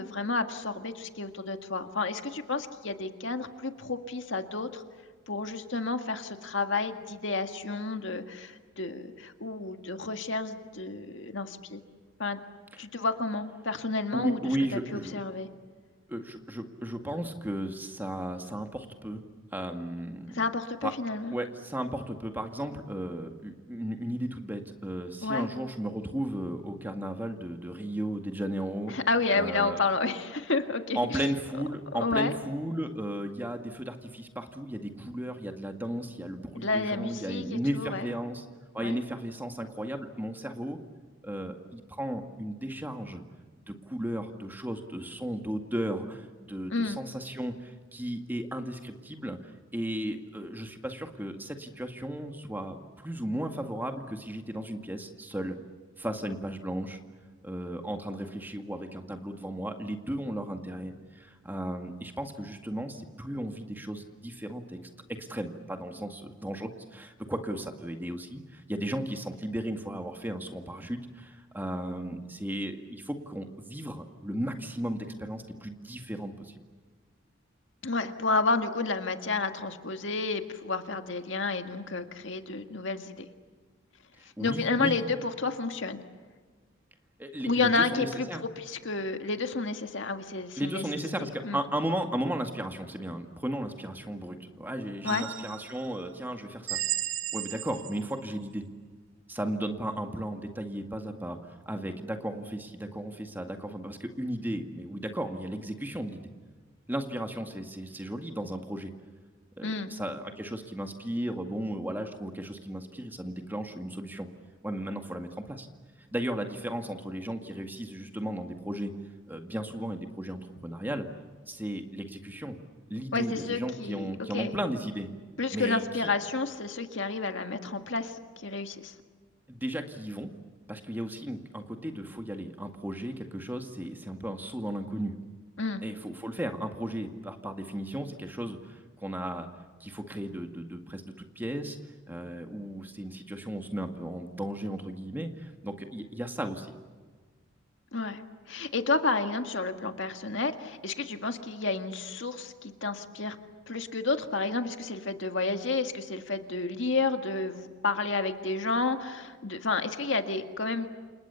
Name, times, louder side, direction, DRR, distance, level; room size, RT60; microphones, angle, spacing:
voice 1, 0.0-4.8 5.3-11.8 12.2-12.4 12.8-14.5 14.9-15.5 20.3-21.3 25.2-25.5 28.9-31.2 31.9-32.3 36.5-38.1 38.8-39.0 46.7-47.0 77.8-83.3 84.4-86.0 87.5-90.8 91.2-91.6 95.0-95.3 109.6-109.9 123.1-124.6 125.4-128.9 135.6-135.8 147.9-148.2 148.5-153.4 153.7-160.9, left 3 dB, 70° left, 7 dB, 1.8 m, -30 dB
voice 2, 14.1-15.2 16.1-19.2 19.5-20.4 20.8-20.9 21.3-29.0 29.3-29.8 30.9-38.4 38.7-40.8 41.2-43.2 43.7-49.4 49.7-55.6 56.0-57.0 57.4-64.8 65.1-76.5 84.4-85.0 87.2-88.4 90.6-96.8 97.3-98.6 99.3-101.4 101.7-106.3 106.9-108.9 109.6-114.3 114.6-115.7 116.1-118.9 119.3-121.0 121.5-122.6 122.9-125.1 125.5-126.1 129.5-130.3 130.7-135.2 135.8-139.5 139.8-141.8 142.1-146.7, right 1 dB, 10° right, 5 dB, 2.0 m, -35 dB
sound 1, 95.1-95.9 96.7-98.1, right 12 dB, 85° right, 1.2 m, -34 dB
29.5 x 27.5 x 7.1 m, 1.5 s
head